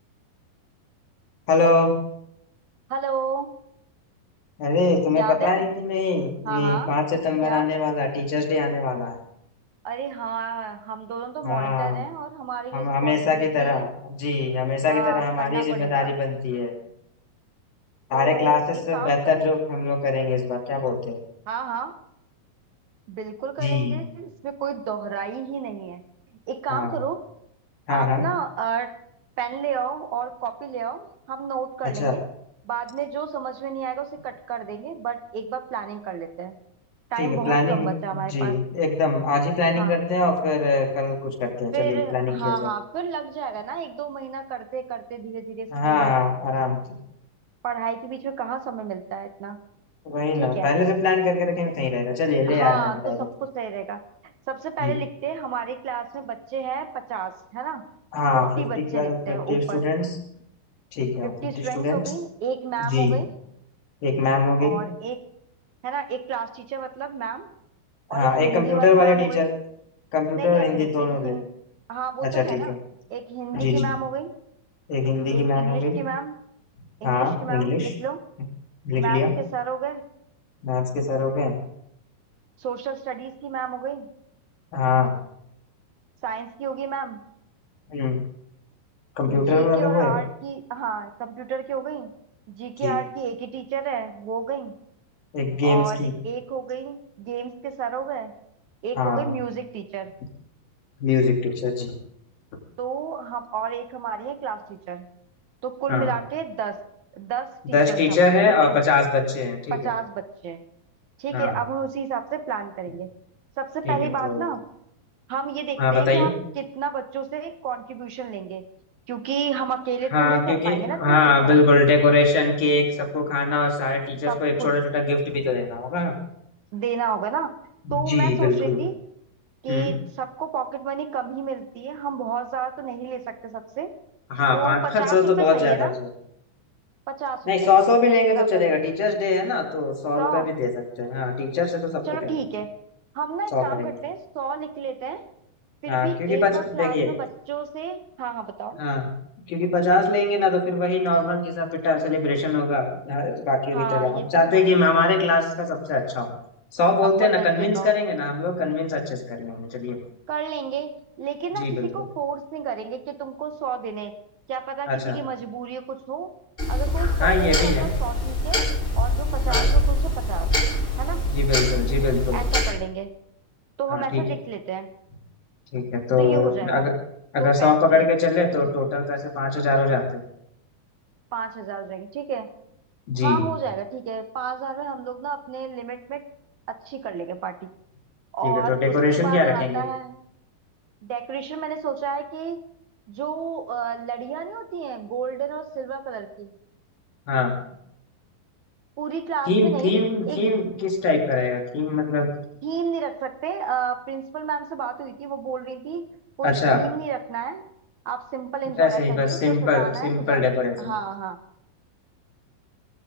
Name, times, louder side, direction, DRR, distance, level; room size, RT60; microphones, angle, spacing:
voice 1, 1.5-1.9 4.6-9.2 11.4-12.0 12.7-16.7 18.1-21.2 23.6-24.1 26.7-27.0 27.9-28.3 31.8-32.1 37.2-42.7 45.7-47.0 50.1-53.2 54.8-54.9 58.1-60.2 60.9-61.3 61.6-62.0 62.8-63.2 64.0-64.8 68.1-69.5 70.1-71.3 72.2-72.6 73.5-73.9 74.9-76.0 77.0-77.9 78.8-79.3 80.6-81.6 84.7-85.1 87.9-88.2 89.2-90.2 92.8-93.0 95.3-96.1 99.0-99.3 101.0-102.0 105.9-106.1 107.7-109.9 111.3-111.6 113.9-114.4 115.8-116.3 120.1-126.1 127.9-128.8 129.7-129.9 134.3-136.1 137.5-140.7 141.0-142.3 143.5-143.9 145.9-147.1 148.8-149.1 149.5-156.3 156.7-160.0 161.5-162.1 164.9-165.2 167.2-167.9 169.5-169.7 171.3-172.4 173.9-174.2 175.7-176.9 177.3-180.2 183.1-183.5 188.4-189.8 197.3-197.5 199.5-202.3 206.4-206.8 208.8-211.0, left 3 dB, 70° left, 3 dB, 4.5 m, -22 dB
voice 2, 2.9-3.5 5.1-5.6 6.4-6.9 7.4-7.7 9.8-13.9 14.9-16.1 18.1-18.6 18.9-19.5 21.5-21.9 23.1-26.0 26.5-27.2 27.9-28.9 29.4-32.2 32.6-36.6 37.1-38.5 39.7-39.9 41.7-46.1 47.6-49.6 50.4-50.7 52.5-54.0 54.5-57.8 58.3-59.8 61.2-63.3 64.6-65.2 65.8-67.5 68.1-69.5 70.3-71.4 71.9-72.7 73.1-74.3 75.3-76.3 77.0-78.2 79.0-80.0 82.6-84.1 86.2-87.2 89.3-92.1 92.5-94.7 95.6-98.3 98.8-100.1 102.8-105.1 105.6-106.8 107.1-108.8 109.7-110.6 111.2-113.1 113.6-114.6 115.3-118.6 119.1-121.6 124.3-124.7 126.7-127.5 127.9-129.0 129.6-133.9 134.5-136.0 137.1-137.7 138.3-138.7 140.2-140.5 142.1-142.7 143.2-145.2 145.8-148.8 153.7-154.7 157.2-157.9 160.3-160.9 161.2-164.1 164.5-166.3 166.7-168.6 169.0-170.5 171.0-171.2 172.3-173.1 173.8-174.9 176.2-176.9 177.4-178.1 181.3-182.5 183.2-186.2 186.7-187.7 188.3-190.2 191.0-192.6 193.1-196.5 199.0-200.0 200.3-200.5 202.6-206.1 206.4-207.6 208.1-210.5 210.8-211.4, right 7 dB, 65° right, 9 dB, 2.3 m, -30 dB
sound 1, 166.6-172.7, left 1 dB, 15° left, 4.2 m, -23 dB
20.0 x 15.5 x 3.7 m, 0.72 s
omnidirectional pair, 4.2 m